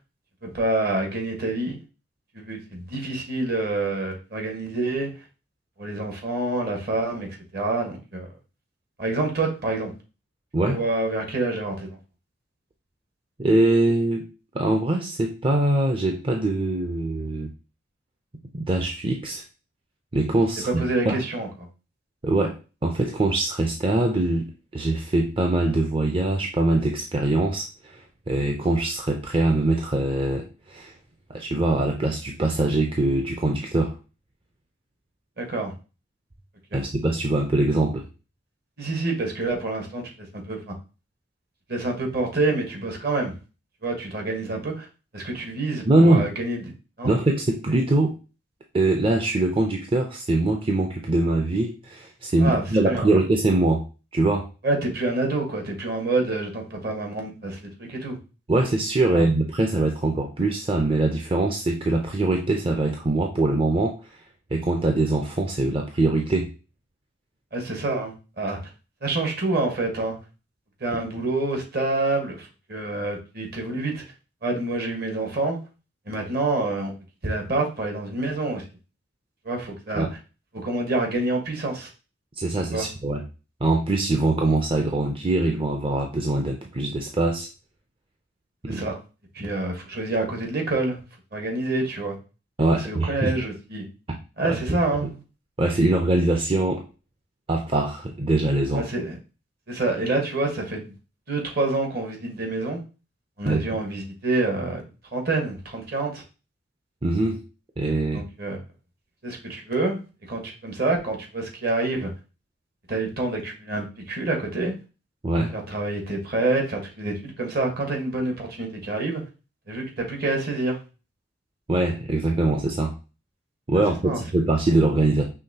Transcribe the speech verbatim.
tu peux pas gagner ta vie. Tu- C'est difficile euh, d'organiser pour les enfants, la femme, et cetera. Donc, euh, par exemple, toi, par exemple, tu Ouais. vois vers quel âge avoir tes enfants? Et bah, en vrai, c'est pas, j'ai pas de d'âge fixe, mais quand Je t'ai pas c'est posé la pas, question encore. ouais, en fait, quand je serai stable, j'ai fait pas mal de voyages, pas mal d'expériences, et quand je serai prêt à me mettre, euh, à- tu vois, à la place du passager que du conducteur. D'accord. Je Ok. sais pas si tu vois un peu l'exemple. Si, si, si, parce que là, pour l'instant, tu te laisses un peu, enfin, tu te laisses un peu porter, mais tu bosses quand même. Tu vois, tu t'organises un peu. Parce que tu vises Non, pour euh, non, gagner des... Non? en fait, c'est plutôt, euh, là, je suis le conducteur, c'est moi qui m'occupe de ma vie, c'est Ah, c'est la très bien. priorité, c'est moi, tu vois. Ouais, t'es plus un ado, quoi. T'es plus en mode, euh, j'attends que papa, maman me passe les trucs et tout. Ouais, c'est sûr, et après, ça va être encore plus ça, mais la différence, c'est que la priorité, ça va être moi pour le moment, et quand t'as des enfants, c'est la priorité. Ouais, c'est ça, hein. Ah, ça change tout, hein, en fait, hein. Faut que t'aies un boulot stable, faut que euh, tu évolues vite. Ouais, moi, j'ai eu mes enfants, et maintenant, euh, on peut quitter l'appart pour aller dans une maison aussi. Tu vois, faut que ça... Ouais. Faut, comment dire, gagner en puissance. C'est ça, Tu c'est vois. sûr, ouais. En plus, ils vont commencer à grandir, ils vont avoir besoin d'un peu plus d'espace. C'est Mm. ça. Et puis, euh, faut choisir à côté de l'école. Faut s'organiser, tu vois. Penser au Ouais, collège aussi. Ah, ouais, c'est ça, hein. ouais, c'est une organisation à part, déjà, les Ah, enfants. c'est c'est ça. Et là, tu vois, ça fait deux trois ans qu'on visite des maisons. On a dû en visiter euh, une trentaine, trente quarante. Mhm. Et Donc, euh, tu sais ce que tu veux. Et quand tu, comme ça, quand tu vois ce qui arrive, tu as eu le temps d'accumuler un pécule à côté, de ouais, faire travailler tes prêts, de faire toutes les études. Comme ça, quand tu as une bonne opportunité qui arrive, tu as vu que tu n'as plus qu'à la saisir. ouais, exactement, c'est ça. Ouais, Ah, en c'est ça, fait, hein. ça fait partie de l'organisation.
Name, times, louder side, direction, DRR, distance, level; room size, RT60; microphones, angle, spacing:
voice 1, 0.4-1.8 2.3-5.1 5.8-8.3 9.0-9.9 10.7-12.0 20.7-21.5 35.4-35.7 36.7-36.8 38.8-40.6 41.7-43.4 43.8-44.9 45.1-46.6 47.0-47.1 52.4-53.2 54.6-58.2 59.1-59.2 67.5-68.6 69.0-70.2 70.8-74.0 74.4-75.6 76.1-76.9 77.2-78.6 79.4-80.1 80.5-81.9 82.7-82.9 88.7-88.9 89.3-91.0 91.3-92.1 92.9-93.8 94.4-95.2 98.7-99.1 99.7-100.9 101.3-102.8 103.4-104.8 105.1-106.2 108.1-108.6 109.2-110.0 110.3-112.1 112.9-114.7 115.5-119.2 119.7-120.8 123.7-124.2, right 2 dB, 55° right, 1 dB, 1.3 m, -27 dB
voice 2, 13.4-14.3 14.5-17.5 18.5-19.4 20.1-21.2 22.2-22.5 22.8-24.5 24.7-28.0 28.3-30.9 31.3-33.9 36.7-38.0 45.8-46.3 47.0-48.1 48.7-53.8 54.1-54.5 58.5-63.9 64.5-66.5 79.9-80.1 82.4-83.2 83.6-87.5 88.6-88.8 92.6-93.3 94.4-95.1 95.6-96.8 97.5-98.9 103.4-103.8 107.0-107.4 107.8-108.2 115.2-115.5 121.7-122.9 123.7-125.2, right 2 dB, 30° right, 2 dB, 0.5 m, -23 dB
5.6 x 3.1 x 2.8 m, 0.32 s
head